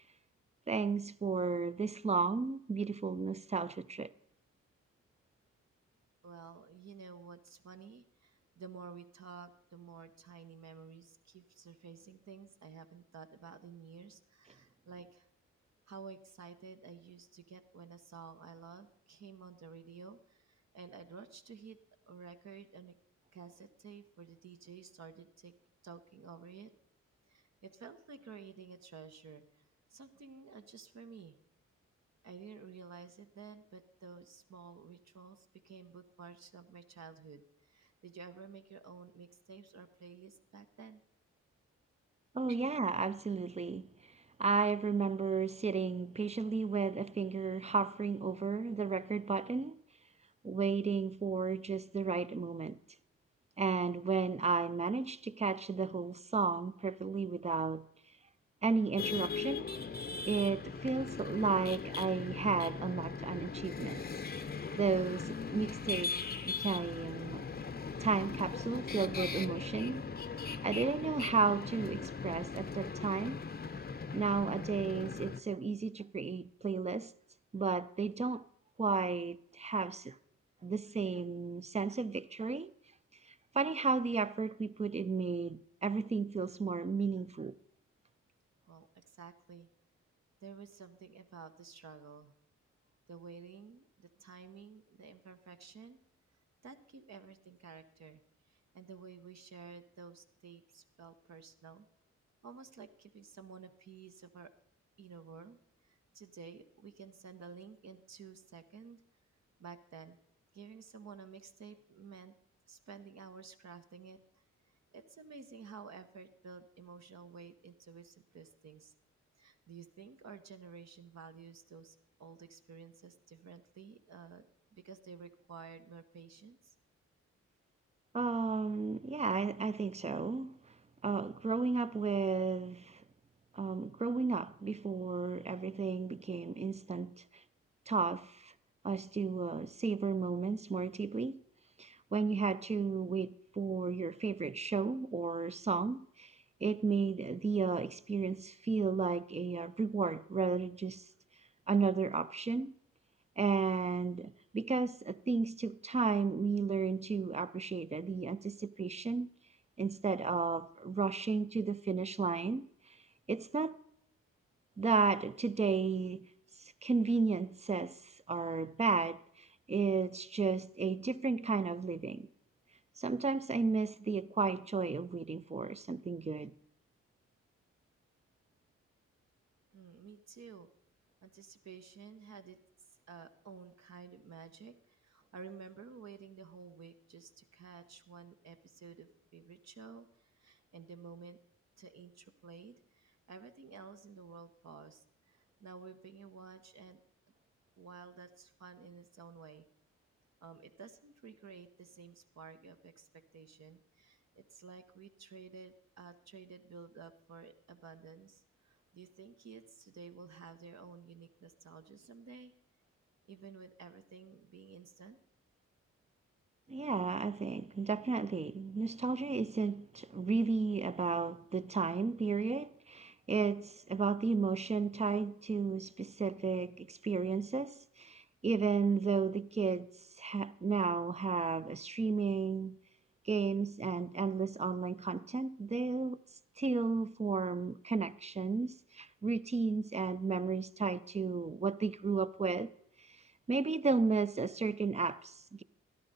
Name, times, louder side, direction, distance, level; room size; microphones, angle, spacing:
voice 1, 0.7-4.1 42.3-43.9 44.4-49.8 50.4-52.8 53.6-57.9 58.6-59.7 60.2-64.0 64.4-64.5 64.7-66.1 66.4-67.4 68.0-70.0 70.6-73.4 74.1-77.1 77.5-78.4 78.8-80.2 80.6-82.7 83.5-87.5 128.1-130.6 131.0-133.0 133.5-137.2 137.9-138.5 138.8-141.4 141.8-146.3 146.6-151.1 151.7-152.7 153.4-159.3 159.8-162.7 163.3-163.8 164.8-166.3 166.8-172.3 173.0-176.5 216.7-229.9 230.2-232.8 233.3-236.2 236.6-242.7 243.0-243.1 243.5-245.6, right 4 dB, 20° right, 0.5 m, -33 dB
voice 2, 6.2-15.3 15.9-21.8 22.1-23.0 23.3-25.5 25.8-26.7 27.3-29.6 29.9-31.4 32.2-41.0 42.5-42.7 88.7-89.7 90.4-92.3 93.1-96.0 96.6-98.2 98.5-101.9 102.4-104.5 105.0-109.0 109.6-110.2 110.5-112.3 112.7-114.4 114.9-118.9 119.3-124.5 124.7-126.7 179.7-180.7 181.2-182.6 183.1-191.4 191.8-197.0 197.8-199.6 200.4-212.5 213.3-215.2, right 6 dB, 55° right, 1.0 m, -52 dB
sound 1, 59.0-75.4, left 5 dB, 30° left, 0.6 m, -39 dB
13.0 x 10.5 x 4.1 m
supercardioid pair, 45°, 32 cm